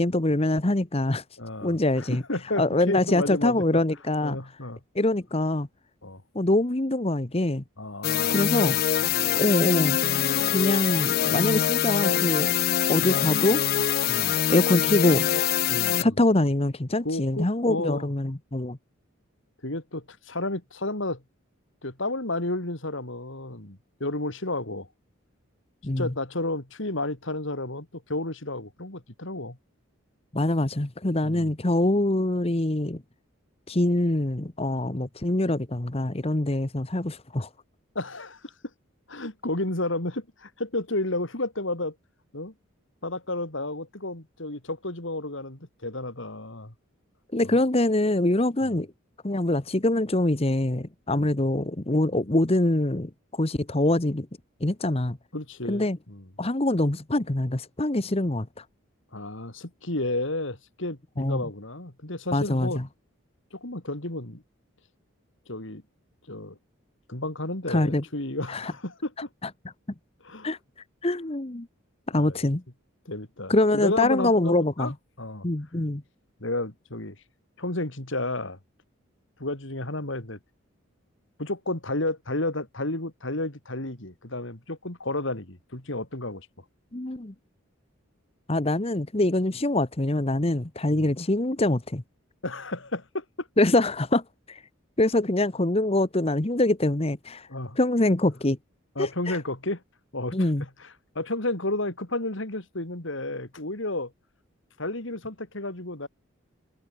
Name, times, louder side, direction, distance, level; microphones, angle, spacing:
voice 1, 0.0-1.2 1.6-2.2 2.6-4.4 4.9-5.7 6.3-7.6 8.3-8.8 9.3-10.0 10.5-12.5 12.9-13.6 14.5-15.3 16.0-18.8 25.8-26.1 30.3-33.0 33.7-37.5 47.3-48.9 49.2-54.3 54.6-55.2 55.7-56.0 56.4-58.6 61.2-61.4 62.3-62.9 67.7-68.0 68.5-68.7 69.4-69.5 70.4-70.6 71.0-71.7 72.1-72.6 73.5-74.9 75.4-76.0 86.9-87.3 88.5-92.0 93.6-94.2 94.5-94.6 95.0-97.5 97.8-98.6 99.0-99.4 100.3-100.6, left 1 dB, 30° left, 1.1 m, -24 dB
voice 2, 1.4-3.6 4.2-4.8 6.0-6.2 7.8-8.4 8.7-9.4 14.1-14.4 15.7-16.1 17.0-18.1 19.6-21.2 21.8-24.9 26.0-29.6 31.2-31.5 37.9-38.5 39.1-41.9 42.3-42.5 43.0-46.7 47.4-47.6 48.6-48.8 51.1-51.3 52.1-52.3 55.3-56.2 59.1-62.8 63.5-64.4 65.5-65.8 66.3-66.6 67.1-69.3 70.2-70.5 72.1-72.5 73.0-74.9 75.2-75.5 76.4-77.1 77.6-78.6 79.4-80.4 81.4-86.5 90.9-91.1 92.4-93.5 97.5-97.8 98.9-99.8 100.1-104.1 104.8-106.1, left 2 dB, 65° left, 3.3 m, -32 dB
sound 1, 8.0-16.0, left 9 dB, 45° left, 0.4 m, -24 dB
head